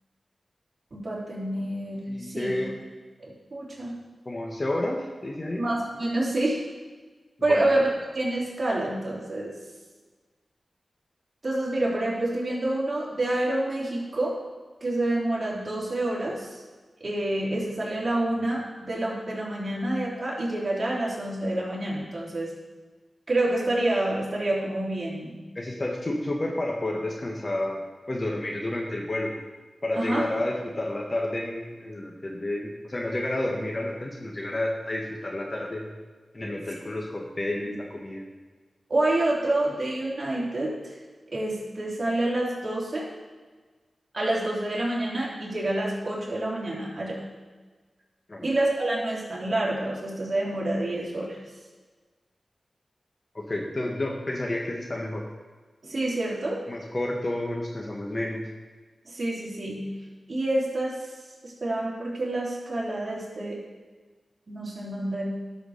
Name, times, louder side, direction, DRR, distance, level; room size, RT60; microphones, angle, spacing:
voice 1, 0.9-2.6 3.2-3.9 5.6-6.6 7.4-9.5 11.4-14.3 14.8-16.6 17.0-22.5 23.3-25.4 29.9-30.2 37.6-37.8 38.9-40.9 41.3-43.1 44.1-47.2 48.4-51.4 55.8-56.6 59.0-59.9 60.3-60.9 61.4-63.6 64.5-65.2, right 1 dB, 50° right, -5 dB, 3.4 m, -28 dB
voice 2, 2.1-2.7 4.2-5.6 7.5-7.7 25.5-29.3 29.8-35.9 36.3-38.2 48.3-48.5 53.3-55.2 56.7-58.5, left 1 dB, 40° left, -1 dB, 1.4 m, -30 dB
11.5 x 4.9 x 6.5 m, 1.3 s
cardioid pair, 50°, 0 cm